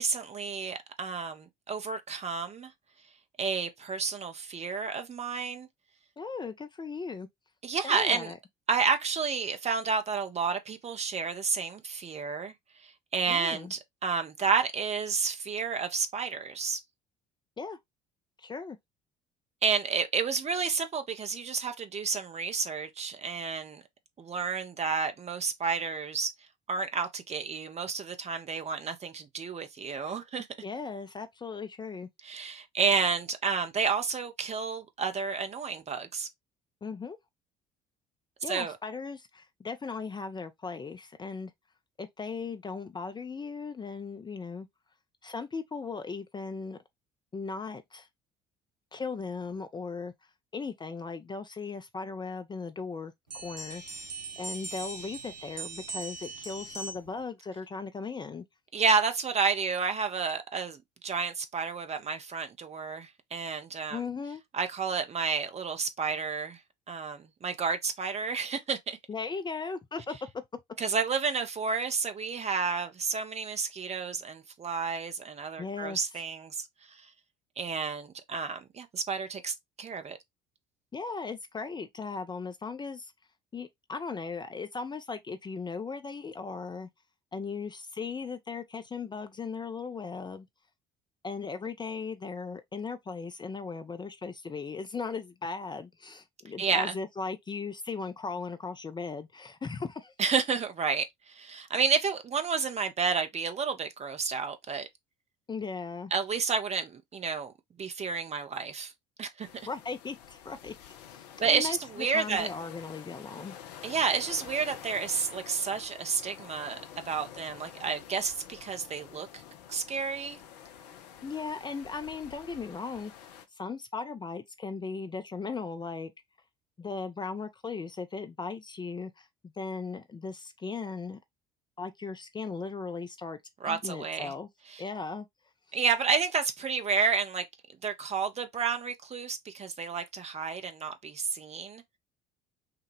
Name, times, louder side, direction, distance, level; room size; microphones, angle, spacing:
voice 1, 0.0-2.7 3.4-5.7 7.6-8.3 8.7-12.5 12.8-16.8 19.6-23.8 24.2-26.3 26.7-30.5 32.2-36.3 38.5-38.8 58.7-64.0 64.5-66.6 66.9-69.0 70.8-76.7 77.6-80.2 96.6-96.9 100.2-104.9 106.1-107.5 107.8-108.9 109.2-109.5 111.4-112.5 113.8-119.4 119.7-120.4 133.6-134.3 134.7-134.8 135.7-137.4 137.8-141.8, right 5 dB, 30° right, 0.9 m, -30 dB
voice 2, 6.2-7.3 7.8-8.4 13.3-13.7 17.6-17.8 18.4-18.8 30.6-32.1 36.8-37.2 38.4-41.5 42.0-44.7 45.2-46.8 47.3-48.1 48.9-50.1 50.5-54.1 54.4-58.4 63.9-64.4 69.1-70.4 75.6-76.0 80.9-83.1 83.5-86.9 87.3-90.5 91.2-100.1 105.5-106.1 109.7-110.7 111.1-111.8 112.1-113.6 121.2-123.3 123.6-126.1 126.8-129.3 129.6-131.2 131.8-133.4 133.7-134.5 134.8-135.3, left 4 dB, 20° left, 0.6 m, -37 dB
sound 1, 53.3-57.2, right 3 dB, 85° right, 0.7 m, -40 dB
sound 2, 109.4-123.4, left 9 dB, 70° left, 0.6 m, -48 dB
5.8 x 2.3 x 3.3 m
figure-of-eight pair, 55°, 21 cm